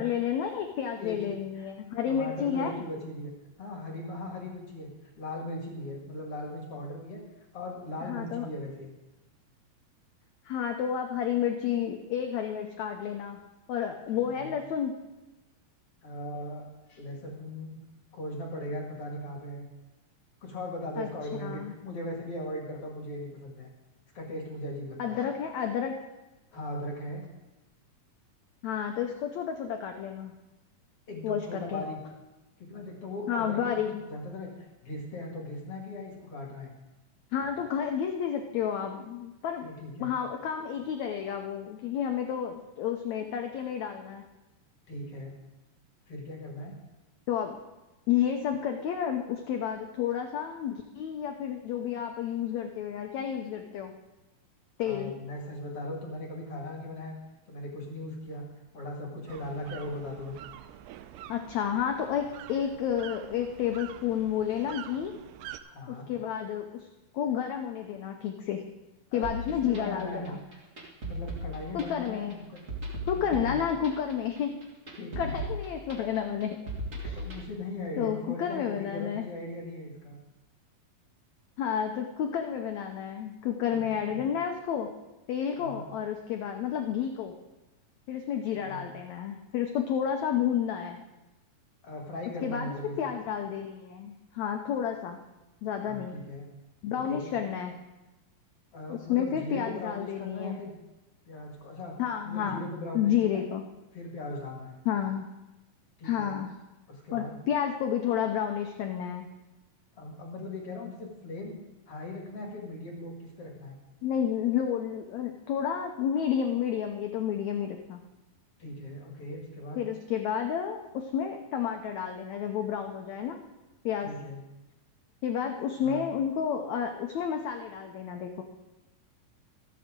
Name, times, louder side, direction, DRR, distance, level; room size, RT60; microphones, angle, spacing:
voice 1, 0.0-2.7 8.0-8.5 10.4-13.4 13.7-15.0 21.0-21.1 21.4-21.7 25.0-26.0 28.6-30.3 31.2-31.8 33.3-34.0 37.3-39.7 40.0-44.2 47.3-47.6 48.1-53.9 54.8-55.1 61.3-65.2 65.9-66.9 67.1-68.6 69.1-70.4 71.7-72.4 73.1-74.6 75.1-76.6 77.0-77.2 78.0-79.3 81.6-84.9 85.3-87.3 88.1-91.0 92.4-95.2 95.6-96.2 96.8-97.8 98.9-100.6 102.0-102.6 102.9-103.6 104.8-105.2 106.0-106.5 107.1-109.3 114.0-118.0 119.8-123.4 123.8-124.1 125.2-128.4, left 9 dB, 90° left, 4 dB, 1.5 m, -31 dB
voice 2, 1.0-1.7 2.0-3.3 3.6-4.9 5.2-7.2 7.5-8.9 14.1-14.6 16.0-16.6 17.0-17.8 18.1-19.7 20.4-23.7 24.1-25.2 26.5-27.2 31.1-32.0 32.6-36.7 39.6-40.1 44.9-45.3 46.1-46.7 54.8-57.1 57.5-58.4 58.7-60.3 65.7-66.2 69.1-69.3 69.6-70.6 71.0-72.6 73.1-73.6 75.0-75.5 77.2-80.2 83.7-84.2 85.6-85.9 88.5-88.9 91.8-93.0 95.8-96.5 96.9-97.3 98.7-100.7 101.2-102.0 102.2-103.4 103.9-104.8 106.0-106.4 106.9-107.4 110.0-111.6 111.9-113.7 118.6-119.8 124.0-124.4 125.8-126.0, left 1 dB, 45° left, -1 dB, 2.5 m, -39 dB
sound 1, 59.3-65.6, right 12 dB, 80° right, 2.0 m, -46 dB
sound 2, 69.2-77.4, right 1 dB, 35° right, 1.3 m, -38 dB
25.0 x 8.3 x 3.7 m, 1.0 s
omnidirectional pair, 4.3 m